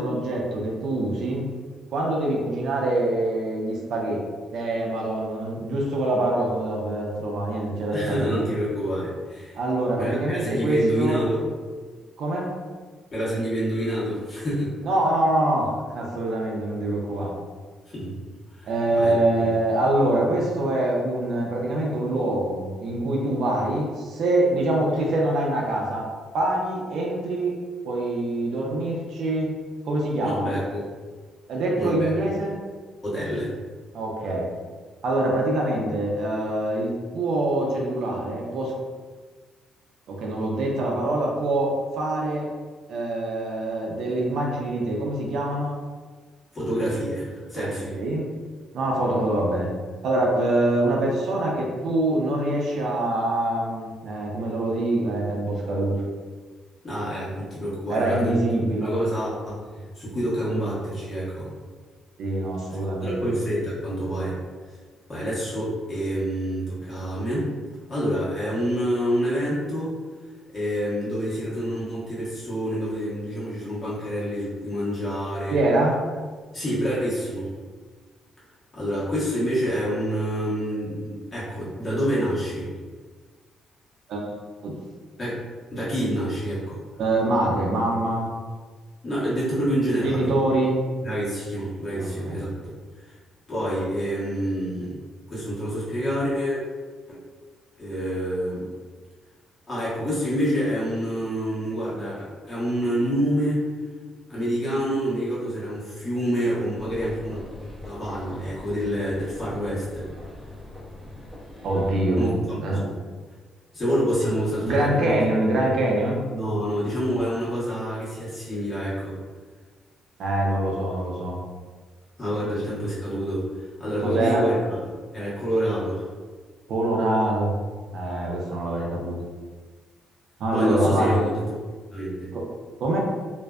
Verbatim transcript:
un oggetto che tu usi quando devi cucinare gli spaghetti. Eh, madonna, non- giusto quella parola non me la volevo trovare, niente, c'era il Non ti tempo. Allora, Me, me la praticamente segni per questo... indovinato? Come? Me la segni per indovinato? No, no, no, no, assolutamente non ti preoccupare. Vai, vai. Eh, allora, questo è un, praticamente un luogo in cui tu vai, se diciamo che se non hai una casa, paghi, entri, puoi dormirci, come si Un chiama? albergo, Hai un detto in albergo, inglese? hotel. Ok. Allora, praticamente eh, il tuo cellulare può, ok, non l'ho detta la parola, può fare eh, delle immagini di te, come si chiamano? Fotografie, Ok. selfie. No, una foto, foto va bene. Allora, eh, una persona che tu non riesci a... eh, come te lo dico, è un po' scaduto. No, eh, non ti preoccupare, Era era una invisibile. cosa su cui tocca combatterci, ecco. Sì, no, Andrà un po' in assolutamente. fretta a quanto pare. Vai, adesso ehm, tocca a me. Allora, è un, un evento ehm, dove si radunano molte persone, dove diciamo ci sono bancarelle su cui mangiare. Fiera? Sì, bravissimo. Allora, questo invece è un... um, ecco, da dove nasci? Eh, Da, da chi nasci, ecco. eh, madre, mamma, No, l'ho detto proprio in generale. genitori. Bravissimo, bravissimo, Ok. esatto. Poi, ehm, questo non te lo so spiegare. ehm, ah, ecco, questo invece è un... um, guarda, è un nome americano, non mi ricordo se era un fiume o magari anche una, una valle, ecco, del, del Far West. Oddio. Molto famoso. Eh, Se vuoi lo possiamo saltare Grand pure. Canyon, Grand Canyon? No, no, diciamo è una cosa che si assimila, ecco. Eh, non lo so, non lo so. Ah, guarda, il tempo è scaduto. Allora, te lo Cos'era? dico, era, era il Colorado. Colorado. Eh, questo non l'avrei saputo. Poi non Allora, so se l'ho vai. detto. Esattamente. Co- come?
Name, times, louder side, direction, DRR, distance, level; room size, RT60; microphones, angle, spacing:
voice 1, 0.0-1.5 1.9-4.2 4.5-8.4 9.5-11.2 12.2-12.5 14.8-15.7 15.9-17.3 18.7-26.0 26.3-27.5 27.8-29.5 29.8-30.5 31.5-32.6 33.9-34.5 35.0-38.7 40.1-42.5 42.9-45.8 47.5-47.7 47.9-48.3 48.7-49.7 50.0-55.9 57.9-58.9 62.2-63.2 75.5-76.0 84.1-84.2 84.6-84.7 87.0-88.3 90.0-90.8 92.0-92.4 111.6-112.2 112.6-112.8 114.6-116.2 120.2-121.4 124.0-124.5 126.7-127.5 127.9-129.2 130.4-131.1 132.3-132.4 132.8-133.0, right 1 dB, 70° right, -2 dB, 0.5 m, -24 dB
voice 2, 7.9-9.6 10.0-11.4 13.1-14.7 17.9-18.2 18.5-18.7 19.0-19.5 30.2-30.9 31.8-31.9 33.0-33.6 46.5-48.0 56.8-59.6 59.9-61.5 63.0-64.4 65.1-67.5 67.9-70.0 70.5-75.6 76.5-77.5 78.7-82.7 85.2-85.4 85.7-86.8 89.0-90.3 91.0-92.7 93.5-94.9 95.3-96.6 97.1-97.2 97.8-98.7 99.7-103.7 104.3-107.4 107.8-110.1 112.2-113.0 113.7-115.2 116.3-119.2 122.2-123.5 123.8-124.6 125.1-126.1 130.5-131.4 131.9-132.3, equal, 35° left, -8 dB, 1.1 m, -27 dB
sound 1, 106.7-112.0, left 1 dB, 5° right, 0.7 m, -42 dB
2.5 x 2.1 x 2.3 m, 1.5 s
cardioid pair, 90°, 0 cm